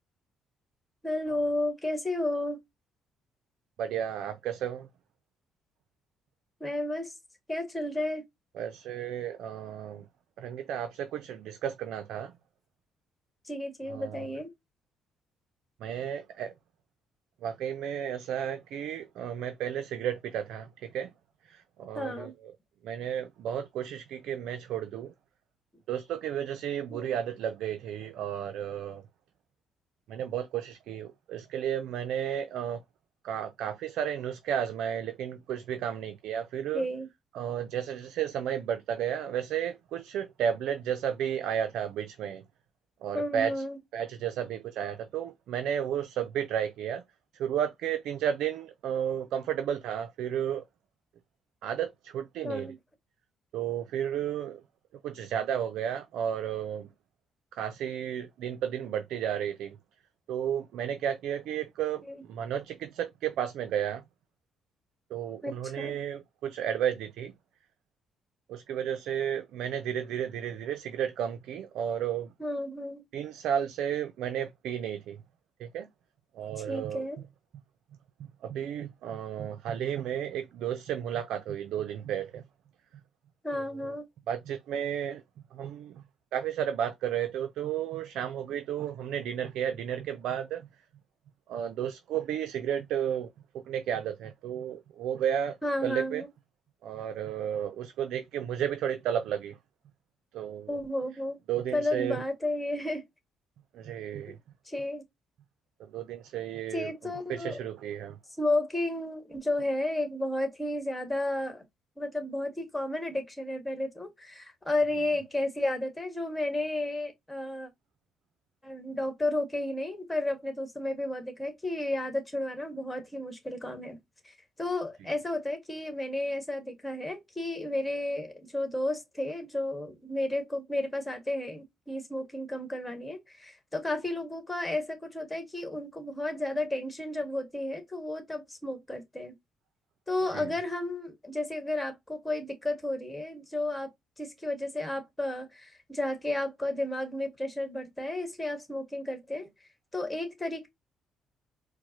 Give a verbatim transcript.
Hello. कैसे हो? बढ़िया। आप कैसे हो? मैं बस। क्या चल रहा है? वैसे अ, रंगीता, आपसे कुछ डिस्कस करना था। जी जी, अ, बताइए। मैं ए- वाकई में ऐसा है कि अ, मैं पहले सिगरेट पीता था, ठीक है। और हाँ। मैंने बहुत कोशिश की कि मैं छोड़ दूँ। दोस्तों की वजह से ये बुरी हम्म। आदत लग गई थी, और अ, मैंने बहुत कोशिश की। इसके लिए मैंने अ, का, काफ़ी सारे नुस्खे आजमाए, लेकिन कुछ भी काम नहीं किया। फिर जी। अ, जैसे जैसे समय बढ़ता गया, वैसे कुछ टैबलेट जैसा भी आया था बीच में, और पैच हम्म। पैच जैसा भी कुछ आया था, तो मैंने वो सब भी ट्राई किया। शुरुआत के तीन चार दिन कंफर्टेबल था, फिर आदत छूटती नहीं हाँ। रही। तो फिर कुछ ज़्यादा हो गया, और खांसी दिन पर दिन बढ़ती जा रही थी। तो मैंने क्या किया कि एक जी। मनोचिकित्सक के पास में गया। तो उन्होंने अच्छा। कुछ एडवाइस दी थी। उसकी वजह से मैंने धीरे धीरे धीरे धीरे सिगरेट कम की, और हम्म हम्म। तीन साल से मैंने पी नहीं थी, ठीक है। ठीक और है। अभी अ, हाल ही में एक दोस्त से मुलाकात हुई दो दिन पहले। हाँ तो हाँ। बातचीत में हम काफ़ी सारे बात कर रहे थे, तो शाम हो गई, तो हमने डिनर किया। डिनर के बाद अ, दोस्त को भी सिगरेट फूकने की आदत है, तो वो गया हाँ गले हाँ पे। हाँ। और अ, उसको देख के मुझे भी थोड़ी तलब लगी। तो ओहो हो। दो दिन से। गलत बात है ये। जी। जी। तो दो दिन से ये जी तो फिर से शुरू की है। स्मोकिंग जो है एक बहुत ही ज्यादा, मतलब बहुत ही कॉमन एडिक्शन है पहले तो। और जी। ये एक ऐसी आदत है जो मैंने डॉक्टर होके ही नहीं पर अपने दोस्तों में भी बहुत देखा है कि ये आदत छुड़वाना बहुत ही मुश्किल काम है। तो जी। ऐसा होता है कि मैंने ऐसा देखा है कि मेरे जो दोस्त थे जो मेरे को मेरे पास आते हैं कि स्मोकिंग कम करवानी है, तो काफी लोगों का ऐसा कुछ होता है कि उनको बहुत ज्यादा टेंशन जब होती है तो वो तब स्मोक करते हैं। तो जी। अगर हम, जैसे अगर आपको कोई दिक्कत हो रही है जो आप जिसकी वजह से आप अ, जाके आपका दिमाग में प्रेशर बढ़ता है इसलिए आप स्मोकिंग करते हैं, तो एक तरीका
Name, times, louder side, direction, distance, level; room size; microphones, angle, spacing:
voice 1, 1.0-2.6 6.6-7.1 7.5-8.2 13.5-14.5 21.9-22.3 26.9-27.1 36.7-37.1 43.1-43.8 52.4-52.7 62.1-62.2 65.4-66.0 72.4-73.0 76.7-77.2 83.4-84.0 95.6-96.3 100.7-101.4 101.7-103.0 104.7-105.0 106.7-107.6 108.4-111.6 112.0-117.7 118.6-124.0 124.2-139.3 140.1-143.9 144.2-149.5 149.9-150.7, left 1 dB, 15° left, 1.3 m, -32 dB
voice 2, 3.8-4.9 8.6-10.1 10.4-12.4 13.9-14.3 15.8-16.5 17.4-21.1 21.5-22.5 22.8-25.1 25.9-29.0 30.1-32.8 33.2-36.9 37.3-42.4 43.0-43.6 43.9-47.0 47.3-50.6 51.6-52.7 53.5-54.6 55.0-56.9 57.5-59.8 60.3-64.0 65.1-67.3 68.5-72.3 73.1-75.2 75.6-75.9 76.3-77.1 78.2-82.4 83.5-83.9 84.3-85.2 85.5-86.0 86.3-90.7 91.5-95.6 95.8-96.2 96.8-99.6 100.3-100.8 101.5-102.2 103.7-104.4 105.8-108.2 140.3-140.5, right 9 dB, 75° right, 0.4 m, -33 dB
4.5 x 2.0 x 2.7 m
supercardioid pair, 75°, 0 cm